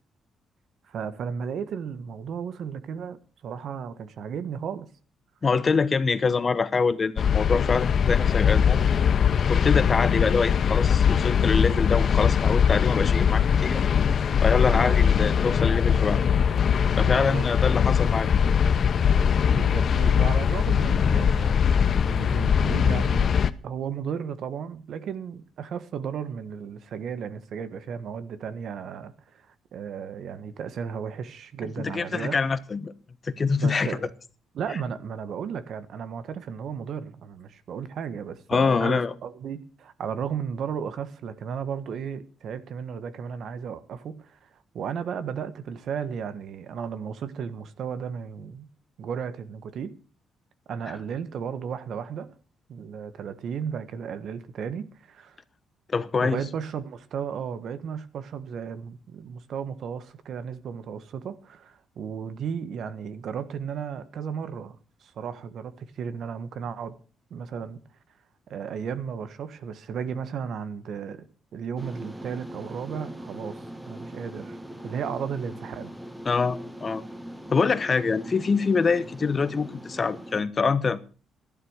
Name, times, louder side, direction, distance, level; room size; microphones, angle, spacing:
voice 1, 0.9-4.9 14.7-15.0 17.0-17.4 19.4-21.6 22.0-23.4 23.6-29.1 29.7-32.4 33.6-34.0 34.5-44.5 44.7-48.7 49.0-49.9 50.7-52.3 52.7-55.4 56.2-66.9 67.3-67.8 68.5-71.2 71.5-74.6 74.8-75.9, right 7 dB, 65° right, 1.4 m, -34 dB
voice 2, 5.4-8.8 9.5-13.8 14.4-16.2 17.0-18.4 31.8-32.9 33.2-34.0 38.5-39.1 55.9-56.4 76.2-77.0 77.5-81.0, left 5 dB, 35° left, 1.1 m, -25 dB
sound 1, 7.2-23.5, left 7 dB, 55° left, 0.8 m, -21 dB
sound 2, 71.8-80.4, right 1 dB, 5° right, 1.7 m, -41 dB
12.5 x 11.0 x 6.4 m
cardioid pair, 90°, 0 cm